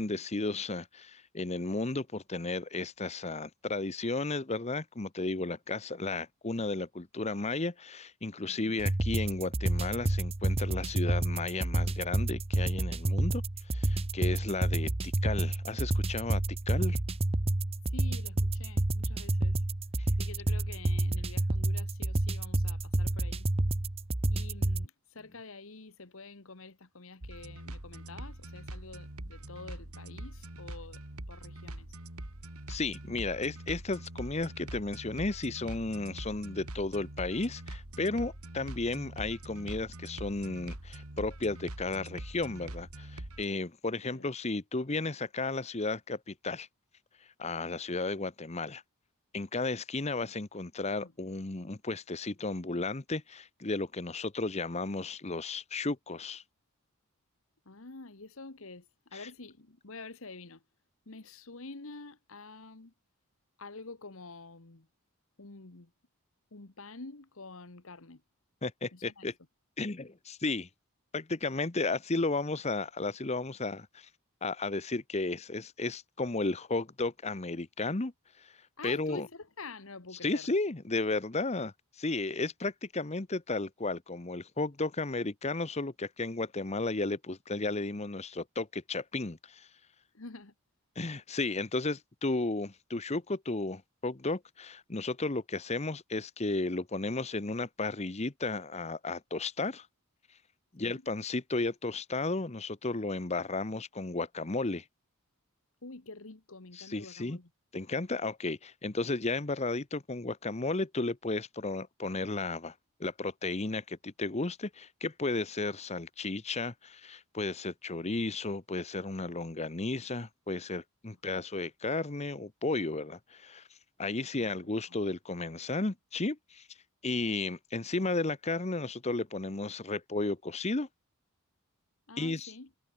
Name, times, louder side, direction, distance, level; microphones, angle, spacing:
voice 1, 0.0-13.4 13.7-17.0 32.7-46.7 47.4-48.8 49.3-56.4 59.1-59.3 68.6-69.3 69.8-70.7 71.1-74.1 74.4-78.1 78.4-78.5 78.8-79.3 80.2-89.7 91.0-99.9 100.7-104.8 106.7-107.4 107.7-112.7 113.0-123.6 124.0-126.7 127.0-130.9 132.2-132.5, left 3 dB, 30° left, 0.9 m, -34 dB
voice 2, 8.4-8.7 17.8-19.6 20.2-23.5 24.3-32.0 44.0-44.3 51.0-51.1 57.6-58.9 59.1-60.6 61.1-62.9 63.6-64.9 65.4-65.9 66.5-68.2 68.9-69.3 78.8-80.5 90.1-90.5 100.8-101.0 105.8-107.5 124.3-125.0 132.1-132.7, left 3 dB, 65° left, 1.5 m, -48 dB
sound 1, 8.8-24.9, right 1 dB, 25° right, 0.9 m, -30 dB
sound 2, 27.2-43.4, right 1 dB, 85° right, 3.3 m, -44 dB
head